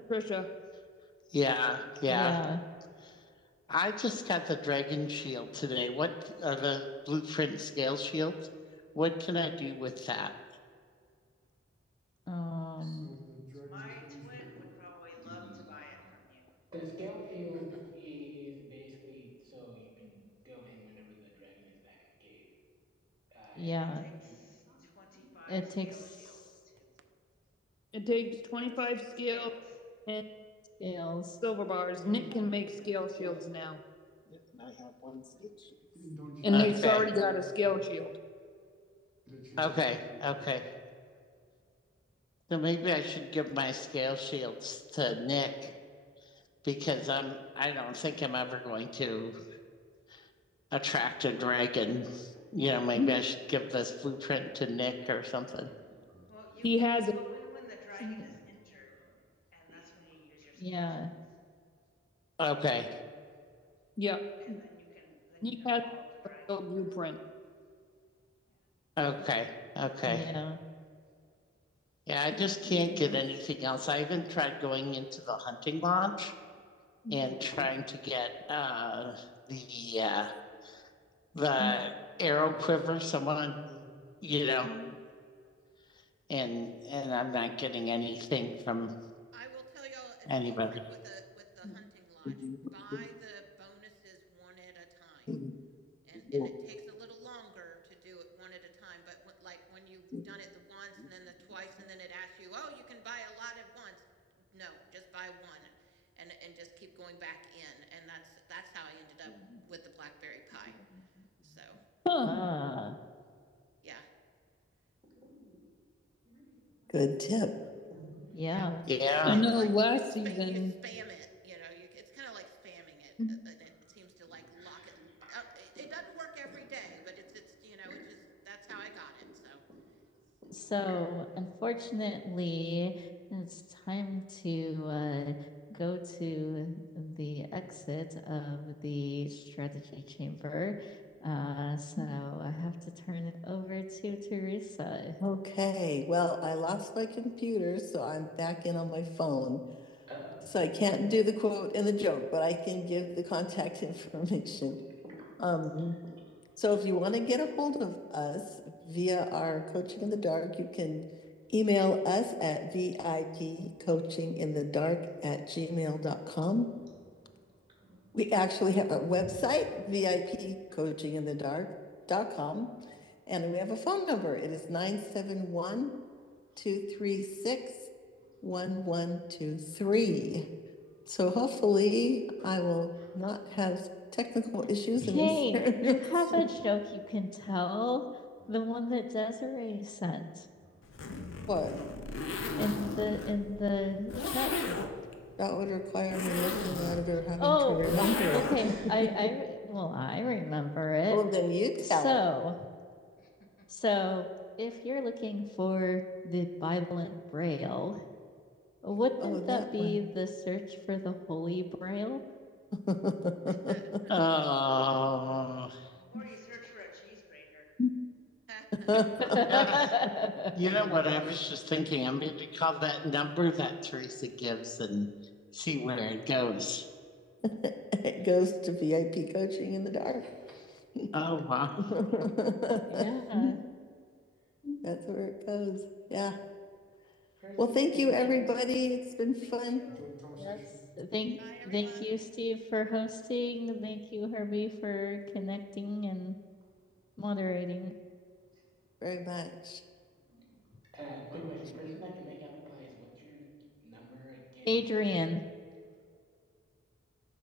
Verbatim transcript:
Trisha. Yeah, yeah, yeah. I just got the Dragon Shield today. What, uh, the Blueprint Scale Shield? What can I do with that? Um, My twin would probably love to buy it from you. The Scale Shield is basically so you can go in whenever the dragon is back in cave. Uh, yeah. It takes twenty-five. It takes twenty-five scale and scales. Silver bars. Nick can make scale shields now. I have one scale shield. And okay. Nick's already got a scale shield. Okay, okay. So maybe I should give my scale shields to Nick, because I'm I don't think I'm ever going to attract a dragon. You know, maybe I should give this blueprint to Nick or something. Well, he has it. When the dragon is entered, and that's when you use your yeah. Okay. Yeah. And then you can. Then he has a blueprint. Okay. Okay. Yeah. Yeah, I just can't get anything else. I even tried going into the hunting lodge and trying to get uh, the uh, the arrow quiver. Someone, you know, and and I'm not getting anything from I will tell y'all anybody. With the, with the hunting lodge, buy the bonuses one at a time, and, and it takes a little longer to do it one at a time. But what, like when you've done it the once and then the twice, and then it asks you, oh, you can buy a lot at once. No, just buy one, and and just keep going back in, and that's that's how I ended up with the blackberry pie. So. Ah. Yeah. Good tip. Yeah. Yeah. I know last season. You spam it, you know, you, it's kind of like spamming it. Mm-hmm. It, it seems to like lock it. Uh, it. It doesn't work every day, but it's, it's, you know, it's just, that's how I got it, so. So, unfortunately, it's time to uh, go to the exit of the strategy chamber. Uh, so I have to turn it over to Teresa. Okay, well, I lost my computer, so I'm back in on my phone. So I can't do the quote and the joke, but I can give the contact information. Um, so if you want to get a hold of us via our Coaching in the Dark, you can email us at V I P coaching in the dark at gmail dot com. We actually have a website, V I P coaching in the dark dot com, and we have a phone number. It is nine seven one, two three six, one one two three. So hopefully I will not have technical issues. Hey, in this you have a joke you can tell, the one that Desiree sent. What? In the, in the chat. That would require me looking at it or having oh, to remember it. Okay, I, I, well, I remember it. Well, then you tell. So, so if you're looking for the Bivalent Braille, wouldn't oh, that, that be one. The search for the Holy Braille? Oh. Or you search for a cheese grater. You know what, I was just thinking, I'm going to call that number that Teresa gives and see where it goes. It goes to V I P Coaching in the Dark. Oh, wow. Yeah. That's where it goes. Yeah. Well, thank you, everybody. It's been fun. Yes. Thank, thank you, Steve, for hosting. Thank you, Herbie, for connecting and moderating. Very much. Uh, quick question. The person that can make apple pies, what's your number again? Adrian.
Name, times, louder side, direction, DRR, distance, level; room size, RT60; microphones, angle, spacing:
voice 1, 0.1-0.5 1.3-2.6 3.7-8.3 9.0-10.3 12.3-13.1 23.6-24.0 25.5-25.9 27.9-29.5 30.1-30.2 30.8-33.8 34.3-35.5 36.4-38.1 39.6-40.6 42.5-45.8 46.6-49.5 50.7-55.7 56.6-57.1 58.0-58.2 60.6-61.1 62.4-62.9 64.0-64.2 64.5-64.6 65.4-65.8 66.5-67.2 69.0-70.6 72.1-76.3 77.0-80.3 80.6-80.8 81.3-83.6 84.2-85.0 86.3-88.9 90.3-90.8 91.6-91.7 92.2-93.0 95.3-95.6 96.2-96.5 100.1-100.2 101.0-101.1 109.5-109.6 112.0-113.0 116.9-117.5 118.3-120.7 123.2-123.4 130.7-133.5 133.9-135.3 135.7-137.6 137.9-140.9 141.2-142.7 143.1-149.6 150.5-154.8 155.4-156.0 156.6-161.0 161.5-166.7 168.1-171.7 172.1-172.7 173.3-175.9 176.6-177.6 178.4-180.5 181.1-182.9 183.1-183.8 184.1-188.0 188.5-190.2 191.5-191.7 192.6-194.8 195.4-202.7 203.7-204.3 204.6-208.0 208.8-212.2 212.7-215.9 216.1-216.2 217.8-217.9 218.9-225.1 225.5-226.9 227.4-230.2 231.0-233.6 234.6-235.8 236.1-236.4 237.6-239.8 240.4-240.6 241.0-241.4 241.7-246.3 247.2-248.0 249.0-249.8 254.7-255.4, left 3 dB, 25° left, 10 dB, 0.3 m, -32 dB
voice 2, 12.8-14.5 17.4-17.8 35.9-37.8 39.3-40.8 82.5-82.9 83.6-83.9 220.6-221.4 230.0-230.6 239.9-240.9, equal, 5° right, -4 dB, 1.6 m, -49 dB
voice 3, 13.6-14.4 14.8-16.5 23.8-26.9 28.6-28.9 29.3-29.8 30.8-31.0 32.7-32.9 56.3-58.9 59.5-61.2 64.4-66.9 203.2-203.3 203.6-203.7 216.1-217.7 239.4-240.0 251.8-252.0, left 2 dB, 50° left, 2 dB, 1.0 m, -52 dB
voice 4, 15.2-16.1 16.7-17.7 18.0-22.5 23.3-24.9 25.1-25.7 32.0-32.9 33.2-33.4 35.2-35.5 55.3-56.3 56.7-57.0 58.3-59.2 59.7-59.9 115.0-115.6 116.3-116.9 117.9-118.6 123.8-123.9 124.3-125.4 127.8-128.1 128.7-128.8 129.2-129.3 129.7-131.0 133.6-134.2 137.0-137.6 138.6-138.7 142.5-143.4 150.1-150.6 151.7-151.8 153.0-153.3 154.7-155.4 155.8-156.5 158.8-159.0 161.4-161.5 163.8-163.9 166.6-168.8 169.6-169.7 172.7-173.3 176.4-176.7 178.1-179.1 179.6-179.7 180.8-181.2 182.4-183.5 186.4-186.6 187.0-187.1 188.4-188.6 190.2-191.5 194.9-195.4 198.6-199.4 214.8-216.1 219.6-219.7 237.4-238.9 241.3-241.4 246.1-246.3 248.5-248.6 250.2-250.7 250.9-253.5 253.8-255.1, equal, 25° right, -2 dB, 1.9 m, -50 dB
voice 5, 89.3-92.4 92.7-95.3 96.0-104.0 104.5-109.3 109.6-110.8 111.4-111.8 113.8-114.1 118.5-118.7 119.1-128.0 128.5-129.6 213.5-214.1 218.5-218.9 241.4-242.1, right 5 dB, 65° right, 8 dB, 0.6 m, -49 dB
Zipper (clothing), 190.9-198.8, left 4 dB, 85° left, 0.5 m, -36 dB
9.6 x 3.5 x 6.2 m, 2.2 s
head